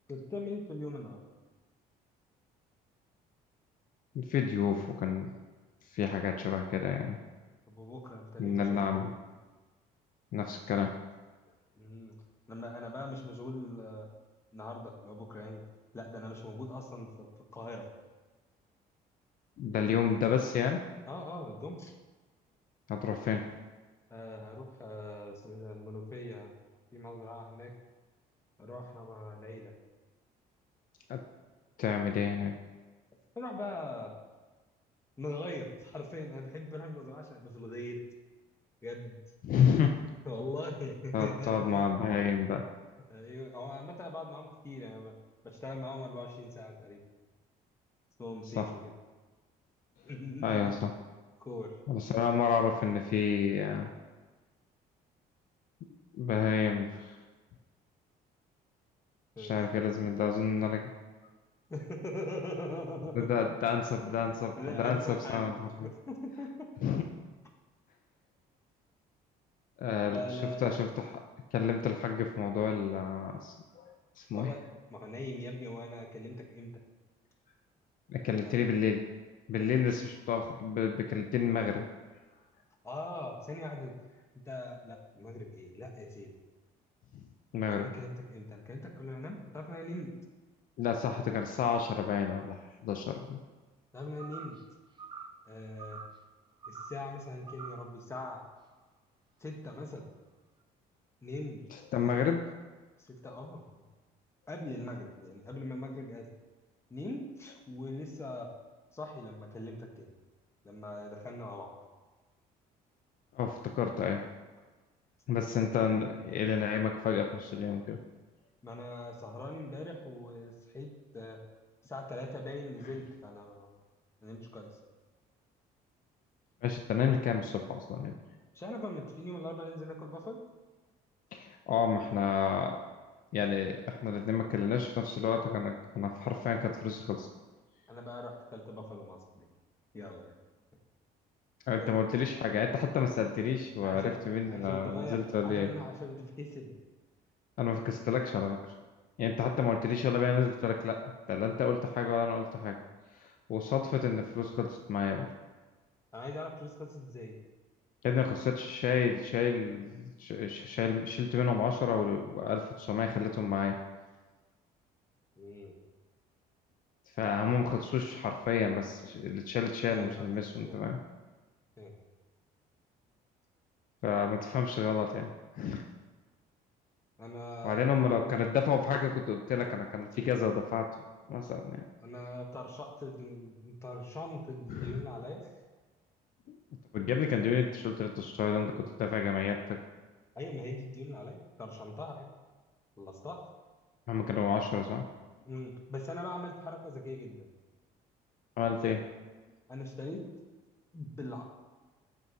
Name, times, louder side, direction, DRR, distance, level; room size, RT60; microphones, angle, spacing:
voice 1, 0.1-1.2 7.7-8.9 11.8-12.1 12.5-14.1 14.5-15.6 15.9-17.9 21.1-21.9 24.1-26.5 26.9-27.7 28.6-29.7 33.4-34.1 35.2-38.0 38.8-39.2 40.2-41.9 43.1-45.1 45.4-47.0 48.2-48.9 50.0-50.8 51.4-51.8 59.4-59.6 61.7-63.4 64.6-66.7 70.1-70.8 74.3-74.6 74.9-76.7 78.4-78.6 79.6-79.8 82.8-86.3 87.7-90.1 93.9-94.6 95.5-96.0 96.7-98.4 99.4-100.1 101.2-101.6 101.9-102.2 103.0-103.8 104.5-106.3 106.9-108.5 108.9-110.1 110.6-111.7 118.6-121.4 121.8-123.8 124.2-124.8 128.5-130.4 137.9-139.5 139.9-140.4 141.8-142.0 143.8-144.2 144.5-146.7 156.1-157.4 165.4-165.7 169.9-170.3 170.6-170.7 171.8-171.9 177.2-178.1 182.0-185.5 190.3-192.3 193.0-193.4 195.5-197.5 199.7-200.2 200.9-201.4, left 2 dB, 15° left, 1 dB, 0.9 m, -42 dB
voice 2, 4.1-5.3 5.9-7.2 8.4-9.1 10.3-11.0 19.6-20.8 22.9-23.6 31.1-31.2 31.8-32.5 39.4-40.0 41.1-42.6 48.6-48.7 50.4-50.9 51.9-53.9 56.1-57.2 59.4-60.9 63.1-65.9 66.8-67.0 69.8-71.2 71.5-74.5 78.1-79.1 79.5-81.9 87.5-87.9 90.8-93.4 101.7-102.5 103.3-103.4 113.3-114.3 115.3-118.0 126.6-128.1 131.3-132.8 133.3-137.3 141.7-145.7 147.6-148.7 149.2-152.8 153.1-155.3 158.0-163.8 167.1-171.0 174.0-175.8 177.6-180.9 181.3-181.8 184.7-185.0 186.5-186.6 186.9-189.8 194.1-195.1 198.6-199.0, left 7 dB, 55° left, 4 dB, 0.4 m, -31 dB
sound 1, 94.2-94.6 95.0-95.4 95.8-96.2 96.6-97.0 97.5-97.9, right 5 dB, 25° right, 0.4 m, -46 dB
7.7 x 4.7 x 2.6 m, 1.2 s
cardioid pair, 110°, 17 cm